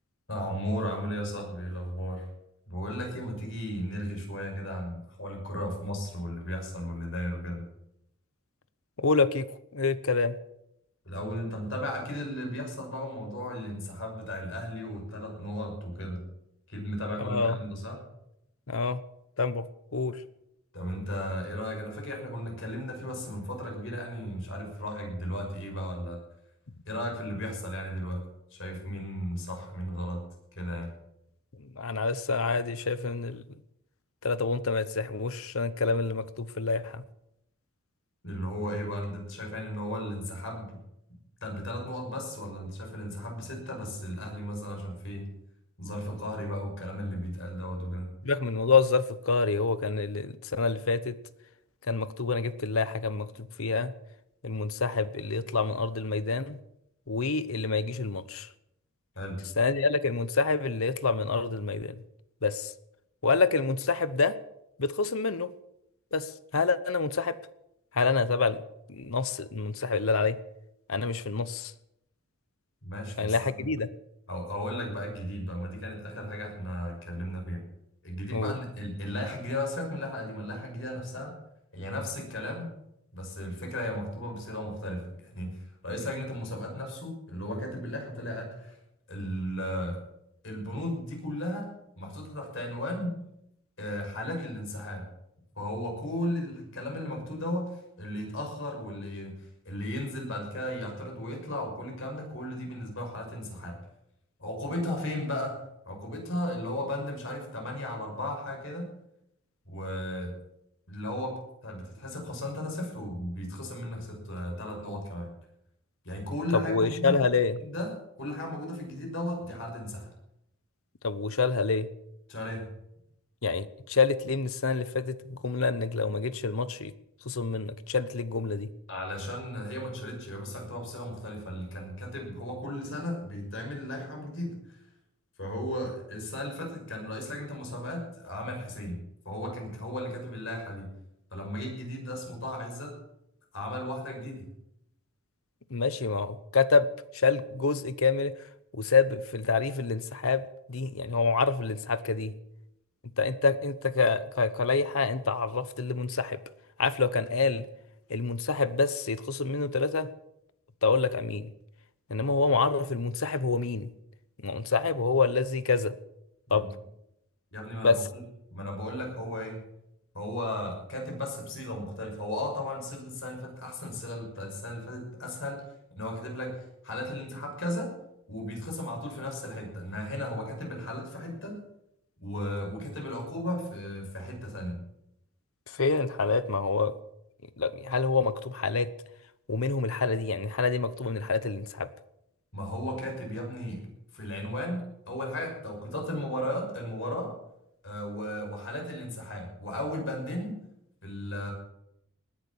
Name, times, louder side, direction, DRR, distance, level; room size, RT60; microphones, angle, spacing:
voice 1, 0.3-2.2 2.7-7.6 11.0-16.2 16.7-18.0 20.7-26.2 26.8-28.2 28.5-30.2 30.5-30.9 38.2-40.8 41.4-45.3 45.8-48.1 59.2-59.4 72.8-73.6 74.3-77.6 78.0-81.3 81.7-82.7 83.1-88.8 89.1-90.0 90.4-91.7 92.0-93.1 93.8-95.0 95.6-97.6 98.0-99.3 99.6-103.8 104.4-105.6 105.9-108.9 109.7-110.3 110.9-111.4 111.6-115.3 116.0-117.2 117.6-117.9 118.2-120.1 122.3-122.6 128.9-134.5 135.4-139.0 139.2-140.9 141.3-142.9 143.5-144.5 166.5-166.7 167.5-168.2 168.5-169.6 170.1-175.6 176.0-176.6 176.8-177.9 178.3-181.6 182.2-184.8 192.5-193.8 194.1-197.3 197.8-200.6 201.0-201.5, left 1 dB, 60° left, 2 dB, 6.1 m, -35 dB
voice 2, 9.0-9.4 9.7-10.4 17.2-17.6 18.7-19.0 19.4-19.7 19.9-20.2 31.8-33.4 34.2-37.0 48.2-51.1 51.9-53.3 53.6-53.9 54.4-56.6 57.1-58.5 59.6-61.9 62.4-62.7 63.2-64.3 64.8-65.5 66.1-67.3 67.9-68.6 68.9-70.4 70.9-71.7 73.2-73.9 78.3-78.5 116.5-117.5 121.0-121.9 123.4-126.9 127.3-128.7 145.7-146.9 147.1-148.3 148.7-152.3 153.2-156.4 156.8-157.7 158.1-160.1 160.8-161.5 162.1-163.9 164.4-165.9 166.5-166.6 167.8-168.0 185.8-186.9 187.6-188.9 189.5-191.9, left 4 dB, 80° left, 16 dB, 0.9 m, -27 dB
19.0 x 10.5 x 7.2 m, 0.79 s
head